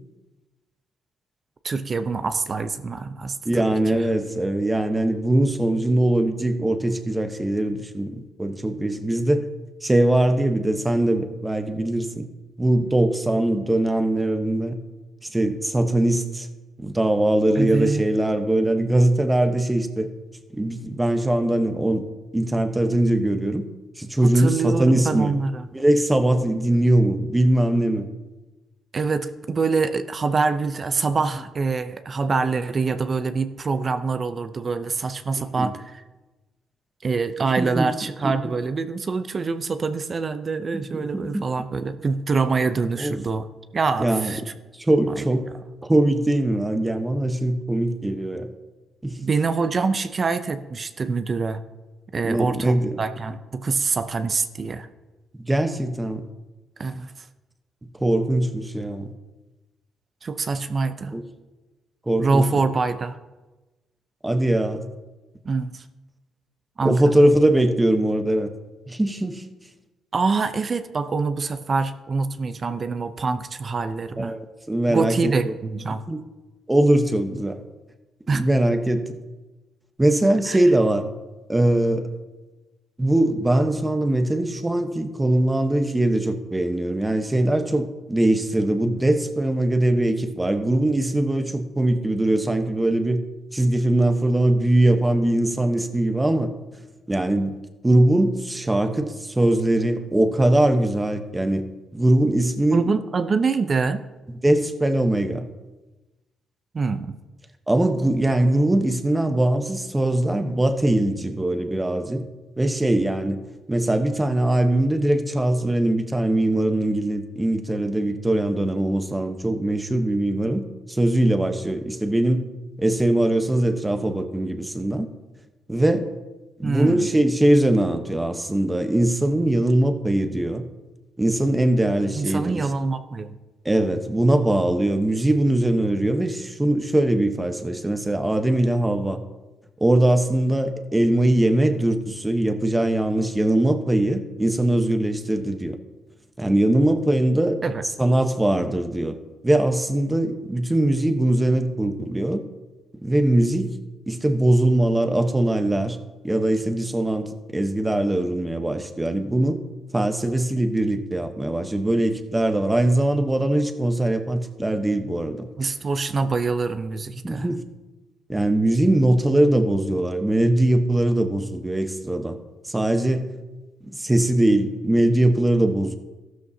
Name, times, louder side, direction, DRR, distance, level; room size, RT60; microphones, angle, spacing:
voice 1, 1.6-3.6 17.6-18.0 24.3-25.7 28.9-36.0 37.0-43.5 43.7-44.4 45.1-45.2 49.2-51.6 52.1-54.9 56.8-57.1 60.2-61.1 62.2-63.2 65.4-65.8 66.8-67.0 70.1-74.3 74.9-76.0 78.3-78.4 80.5-80.6 102.7-104.0 106.7-107.2 126.6-127.1 132.1-133.4 147.6-147.8 165.6-167.5, right 4 dB, 40° right, 10 dB, 0.6 m, -25 dB
voice 2, 3.4-9.4 9.8-12.3 12.6-14.8 15.3-16.5 16.8-20.1 20.5-22.1 22.3-23.6 24.0-25.3 25.7-28.1 35.4-35.7 37.4-37.9 40.7-41.5 42.9-43.2 44.0-44.5 44.9-45.5 45.8-48.5 49.0-49.2 52.2-53.0 55.3-56.2 58.0-59.1 61.1-61.2 62.1-62.6 64.2-64.8 66.8-68.5 68.9-69.4 74.2-75.5 76.1-76.2 76.7-77.6 78.3-79.1 80.0-81.1 81.5-82.1 83.0-93.2 93.5-96.5 97.1-101.6 101.9-102.9 104.4-105.5 107.7-112.2 112.6-120.6 120.9-122.5 122.8-125.1 125.7-126.1 126.6-130.6 131.2-132.7 133.6-139.2 139.8-145.8 146.4-147.6 148.0-149.2 149.4-152.4 153.0-153.7 154.1-156.0 156.2-159.6 159.9-165.5 167.2-167.6 168.3-172.4 172.7-173.3 173.9-175.9, right 1 dB, 15° right, 7 dB, 1.0 m, -21 dB
14.0 x 12.5 x 2.8 m, 1.1 s
cardioid pair, 90°, 0 cm